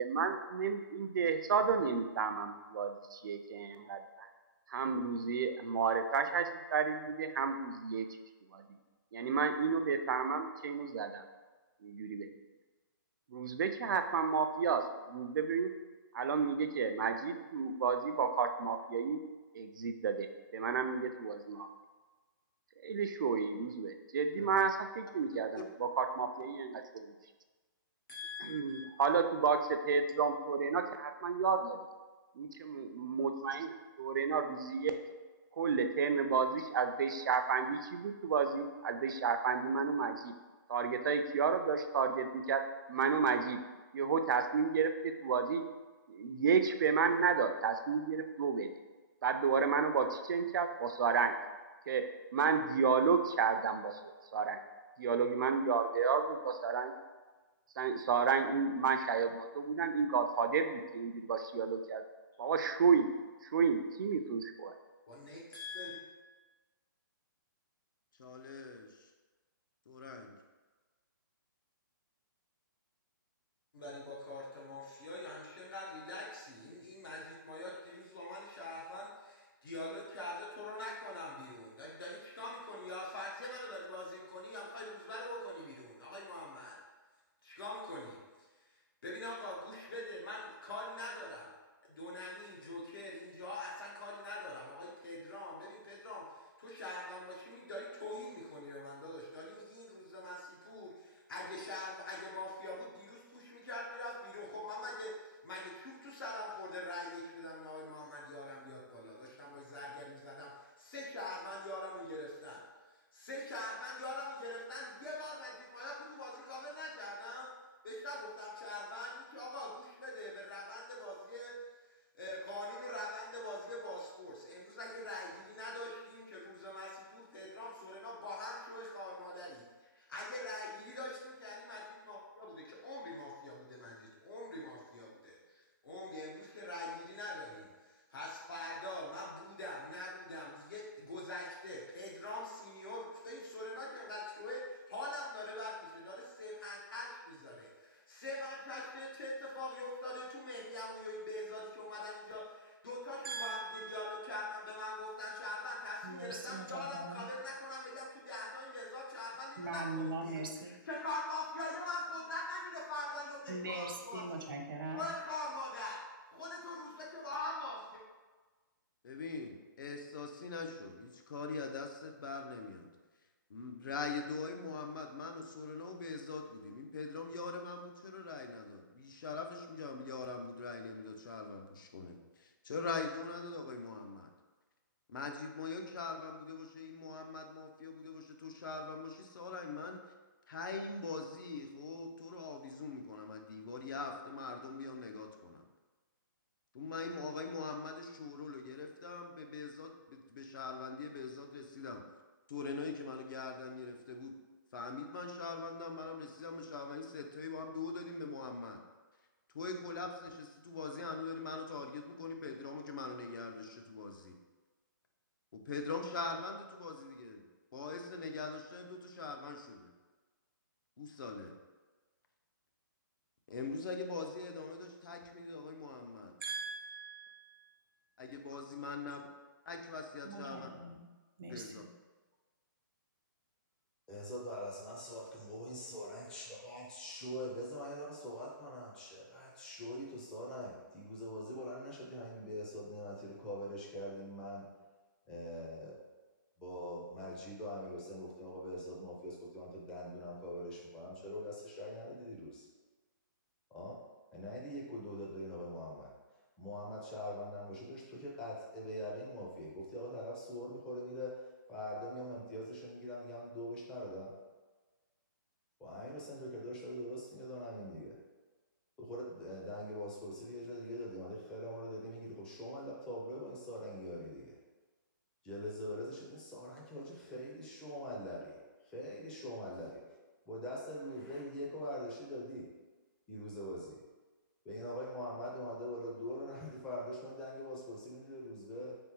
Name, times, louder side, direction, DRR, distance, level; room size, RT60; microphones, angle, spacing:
voice 1, 0.0-4.0 4.7-8.1 8.5-8.6 9.1-11.2 11.8-12.3 13.3-15.7 16.1-19.2 19.5-20.3 20.5-21.7 22.8-27.1 28.4-31.8 32.4-35.0 35.6-40.3 40.7-42.6 42.9-43.6 43.9-45.6 46.1-48.7 49.2-51.3 51.9-53.9 54.3-54.6 55.0-56.9 57.8-62.0 62.4-63.1 63.5-64.7, right 5 dB, 65° right, 8 dB, 0.4 m, -31 dB
voice 2, 28.1-28.9 65.1-66.0 73.7-86.7 87.4-88.2 88.7-88.8 89.0-91.5 91.9-112.6 113.1-117.5 117.8-121.5 122.2-164.5 164.9-166.0 166.3-168.0, left 2 dB, 80° left, -5 dB, 1.0 m, -44 dB
voice 3, 68.2-69.1 69.9-70.4 169.0-172.9 173.5-184.3 185.1-190.0 190.5-195.6 196.7-202.0 202.5-204.3 204.7-208.8 209.5-214.4 215.5-217.4 217.7-219.9 221.0-221.5 223.5-226.3 228.2-229.2 229.7-230.7 231.5-231.8, left 4 dB, 65° left, 4 dB, 0.6 m, -42 dB
voice 4, 153.2-154.2 156.0-157.3 159.6-160.8 163.5-165.1 226.4-227.7 230.2-231.1 231.4-231.9, right 3 dB, 85° right, 2 dB, 0.8 m, -42 dB
voice 5, 234.1-244.7 245.3-246.0 246.6-252.7 253.7-254.0 254.3-256.1 256.6-261.4 261.7-264.3 265.8-268.2 269.0-274.6 275.4-278.6 278.8-280.0 280.5-282.7 283.3-284.0 284.6-289.0, equal, 5° left, -3 dB, 0.4 m, -43 dB
3.8 x 3.5 x 3.0 m, 1.3 s
hypercardioid pair, 165°, 11 cm